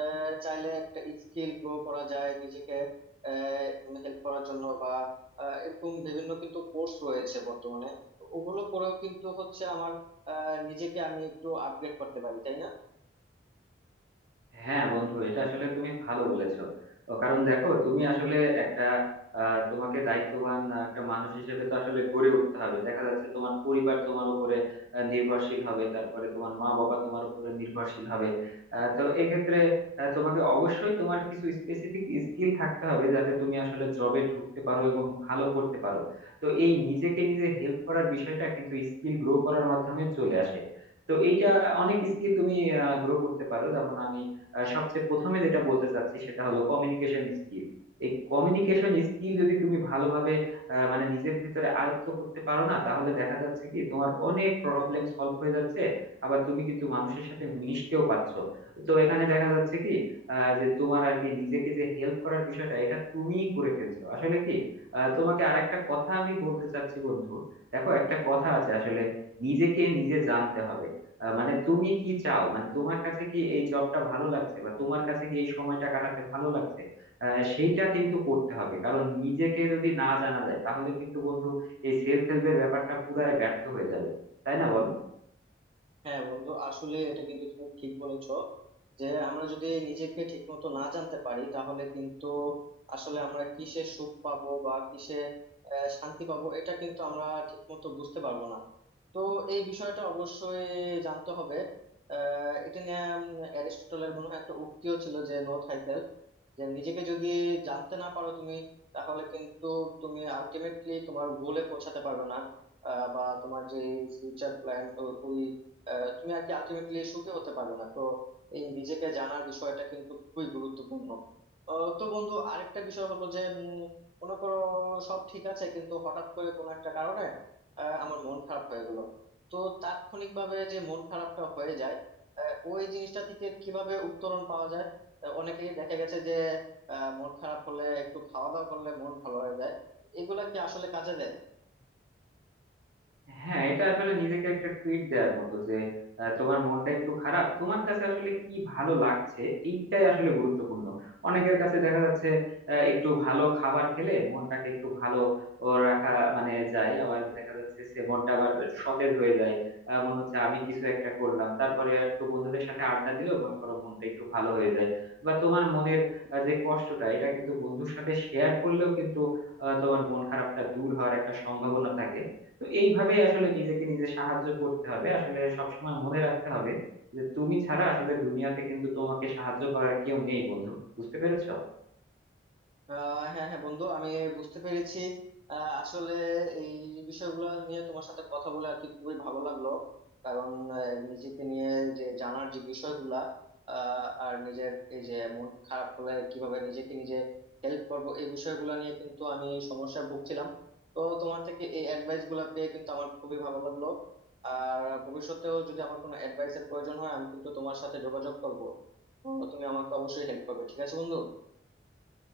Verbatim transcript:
আহ, চাইলে একটা skill grow করা যায় নিজেকে হেল্প করার জন্য, বা আহ, এরকম বিভিন্ন কিন্তু কোর্স রয়েছে বর্তমানে। ওগুলো করেও কিন্তু হচ্ছে আমার আহ, নিজেকে আমি একটু আপগ্রেড করতে পারি, তাই না? হ্যাঁ বন্ধু, এটা আসলে তুমি ভালো বলেছো। ও, কারণ দেখো তুমি আসলে একটা আহ, তোমাকে দায়িত্ববান একটা মানুষ হিসেবে তো আসলে গড়ে উঠতে হবে। দেখা যাচ্ছে তোমার পরিবার তোমার উপরে আহ, নির্ভরশীল হবে, তারপরে তোমার মা বাবা তোমার উপরে নির্ভরশীল হবে। আহ, তো এক্ষেত্রে আহ, তোমাকে অবশ্যই তোমার কিছু স্পেসিফিক স্কিল থাকতে হবে যাতে তুমি আসলে জবে ঢুকতে পারো এবং ভালো করতে পারো। তো এই নিজেকে নিজে হেল্প করার বিষয়টা কিন্তু স্কিল গ্রো করার মাধ্যমে চলে আসে। তো এইটা অনেক স্কিল তুমি গ্রো করতে পারো। যেমন আমি আহ, সবচেয়ে প্রথমে যেটা বলতে চাচ্ছি সেটা হলো কমিউনিকেশন স্কিল। এই কমিউনিকেশন স্কিল যদি তুমি ভালোভাবে আহ, মানে নিজের ভিতরে আয়ত্ত করতে পারো না, তাহলে দেখা যাচ্ছে কি তোমার অনেক প্রবলেম সলভ হয়ে যাচ্ছে। আবার তুমি কিন্তু মানুষের সাথে মিশতেও পারছো। তো এখানে দেখা যাচ্ছে কি আহ, যে তোমার আর কি নিজেকে যে হেল্প করার বিষয়টা এটা তুমিই করে ফেলছো আসলে কি। আহ, তোমাকে আরেকটা কথা আমি বলতে চাচ্ছি বন্ধু। দেখো একটা কথা আছে আসলে, নিজেকে নিজে জানতে হবে। আহ, মানে তুমি কি চাও, মানে তোমার কাছে কি এই জবটা ভালো লাগছে বা তোমার কাছে কি এই সময়টা কাটাতে ভালো লাগছে, আহ, সেইটা কিন্তু করতে হবে। কারণ নিজেকে যদি না জানা যায় তাহলে কিন্তু বন্ধু এই সেলফ হেল্পের ব্যাপারটা পুরাই ব্যর্থ হয়ে যাবে। তাই না বলো? হ্যাঁ বন্ধু, আসলে এটা কিন্তু তুমি ঠিক বলেছো যে আমরা যদি নিজেকে ঠিক মতো না জানতে পারি তাহলে কিন্তু আসলে আমরা কিসে সুখ পাবো বা কিসে আহ, শান্তি পাবো এটা কিন্তু আমরা ঠিক মতো বুঝতে পারবো না। তো এই বিষয়টা অবশ্যই জানতে হবে। আহ, এটা নিয়ে উম, অ্যারিস্টটলের মনে হয় একটা উক্তিও ছিল যে নো থাইসেল, যে নিজেকে যদি জানতে না পারো তুমি, তাহলে কিন্তু তুমি আলটিমেটলি তোমার গোলে পৌঁছাতে পারবে না। আহ, বা তোমার যে ফিউচার প্ল্যান ওই আহ, তুমি আর কি আলটিমেটলি সুখী হতে পারবে না। তো এই নিজেকে জানার বিষয়টা কিন্তু খুবই গুরুত্বপূর্ণ। আহ, তো বন্ধু আরেকটা বিষয় হলো যে উম, মনে করো সব ঠিক আছে কিন্তু হঠাৎ করে কোনো একটা কারণে আহ, আমার মন খারাপ হয়ে গেলো। তো তাৎক্ষণিক ভাবে যে মন খারাপটা হয়ে যায়, আহ, ওই জিনিসটা থেকে কিভাবে উত্তরণ পাওয়া যায়? আহ, অনেকেই দেখা গেছে যে আহ, মন খারাপ হলে একটু খাওয়া দাওয়া করলে মন ভালো হয়ে যায়। এগুলা কি আসলে কাজে দেয়? হ্যাঁ, এটা আসলে নিজেকে একটা ট্রিট দেওয়ার মতো যে আহ, তোমার মনটা একটু খারাপ, তোমার কাছে আসলে কি ভালো লাগছে এইটাই আসলে গুরুত্বপূর্ণ। অনেকের কাছে দেখা যাচ্ছে আহ, একটু ভালো খাবার খেলে মনটাকে একটু ভালো ও রাখা মানে যায়। আবার দেখা যাচ্ছে সে মনটা আবার সতেজ হয়ে যায়। আহ, মনে হচ্ছে আমি কিছু একটা করলাম, তারপরে একটু বন্ধুদের সাথে আড্ডা দিলেও মনে করো মনটা একটু ভালো হয়ে যায়। বা তোমার মনের আহ, যে কষ্টটা এটা কিন্তু বন্ধুর সাথে শেয়ার করলেও কিন্তু আহ, তোমার মন খারাপটা দূর হওয়ার একটা সম্ভাবনা থাকে। তো এইভাবে আসলে নিজেকে নিজে সাহায্য করতে হবে। আসলে সবসময় মনে রাখতে হবে যে তুমি ছাড়া আসলে দুনিয়াতে কিন্তু তোমাকে সাহায্য করার কেউ নেই বন্ধু। বুঝতে পেরেছো? আহ হ্যাঁ হ্যাঁ বন্ধু, আমি বুঝতে পেরেছি। আহ, আসলে এই বিষয়গুলো নিয়ে তোমার সাথে কথা বলে আর কি খুবই ভালো লাগলো। কারণ আহ, নিজেকে নিয়ে যে জানার যে বিষয়গুলা, আহ, আর নিজের এই যে মন খারাপ হলে কিভাবে নিজেকে নিজে হেল্প করবো এই বিষয়গুলো নিয়ে কিন্তু আমি সমস্যায় ভুগছিলাম। তো তোমার থেকে এই অ্যাডভাইস গুলা পেয়ে কিন্তু আমার খুবই ভালো লাগলো। আর ভবিষ্যতেও যদি আমার কোনো অ্যাডভাইসের প্রয়োজন হয় আমি কিন্তু তোমার সাথে যোগাযোগ করবো। তো তুমি আমাকে অবশ্যই হেল্প করবে, ঠিক আছে বন্ধু?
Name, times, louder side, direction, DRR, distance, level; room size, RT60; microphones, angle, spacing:
voice 1, 0.0-2.9 3.2-5.1 5.4-7.9 8.3-10.0 10.3-12.7 86.0-88.4 89.0-92.5 92.9-95.3 95.6-98.6 99.1-101.6 102.1-106.0 106.6-108.6 108.9-112.4 112.8-115.5 115.9-118.2 118.5-120.0 120.4-121.2 121.7-123.9 124.2-127.3 127.8-129.1 129.5-132.0 132.4-134.9 135.2-136.6 136.9-139.7 140.1-141.3 182.9-185.1 185.5-189.8 190.2-193.3 193.7-197.3 197.6-200.5 200.9-203.9 204.4-208.7 209.2-211.3, right 1 dB, 30° right, 2 dB, 0.6 m, -35 dB
voice 2, 14.5-16.7 17.1-19.0 19.3-24.6 24.9-36.0 36.4-40.6 41.1-44.3 44.5-47.7 48.0-55.9 56.2-58.5 58.8-60.0 60.3-64.6 64.9-67.4 67.7-70.9 71.2-76.9 77.2-81.6 81.8-84.1 84.4-84.9 143.3-145.9 146.2-150.9 151.2-155.3 155.6-157.6 157.9-159.6 159.9-164.9 165.2-169.3 169.6-172.3 172.6-176.8 177.1-181.6, equal, 75° right, -1 dB, 1.2 m, -28 dB
5.0 x 4.3 x 2.5 m, 0.72 s
head